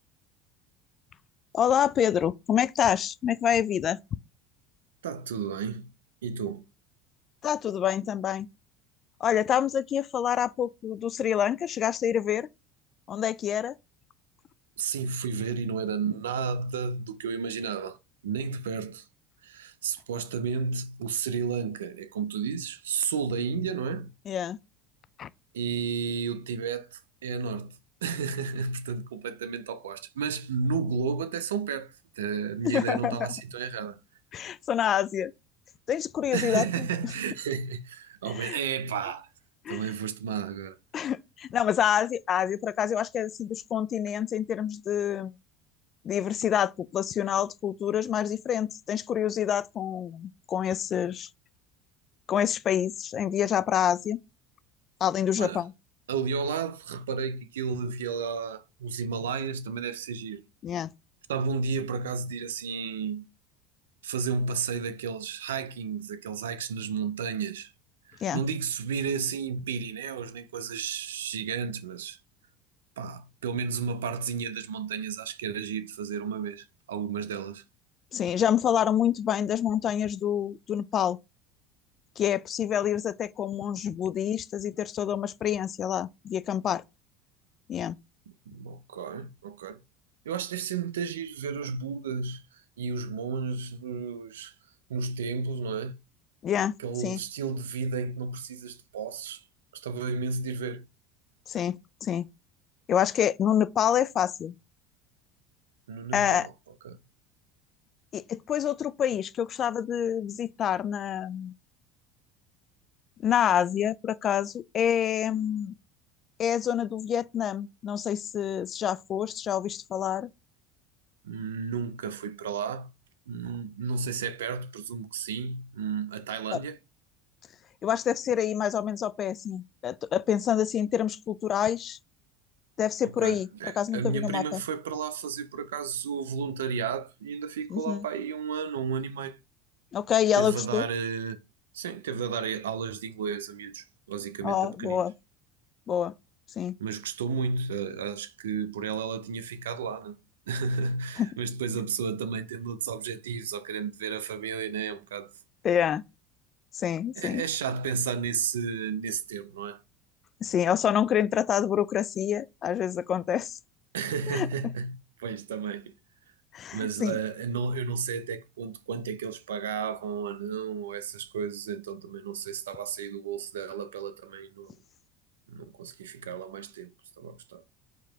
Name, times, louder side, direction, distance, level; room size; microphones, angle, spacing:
voice 1, 1.5-4.0 7.4-8.5 9.2-12.5 13.1-13.8 24.3-24.6 25.2-25.3 32.6-33.2 34.3-35.3 35.9-36.9 38.3-38.6 39.6-39.8 40.9-45.3 46.0-51.3 52.3-54.2 55.0-55.7 60.6-60.9 68.2-68.4 78.1-81.2 82.2-86.8 87.7-88.0 96.4-96.8 97.0-97.2 101.5-102.3 102.9-104.5 106.1-106.5 108.1-111.5 113.2-115.7 116.4-120.3 126.5-126.6 127.8-132.0 132.8-134.6 137.7-138.1 139.9-140.8 144.4-145.1 145.9-146.1 146.6-146.7 151.2-151.3 155.6-156.0 156.7-157.4 160.4-163.6 164.3-164.5 166.5-167.2, left 9 dB, 45° left, 0.3 m, -27 dB
voice 2, 5.0-5.9 6.2-6.6 14.8-18.0 18.2-19.1 19.4-24.1 25.5-34.0 36.3-39.3 39.7-40.8 55.4-55.6 56.1-60.4 61.3-63.3 64.0-67.7 68.1-72.2 73.0-77.6 88.5-89.8 90.3-92.4 92.8-94.5 94.9-96.0 96.8-99.4 99.7-100.9 105.9-106.5 106.8-107.0 121.2-122.9 123.3-126.8 133.0-133.3 133.6-139.4 140.3-141.4 141.7-145.0 146.8-150.2 150.5-155.3 157.2-159.8 163.9-165.9 166.7-174.7 175.5-177.7, right 6 dB, 90° right, 0.4 m, -32 dB
4.7 x 2.9 x 3.4 m
hypercardioid pair, 85°, 0 cm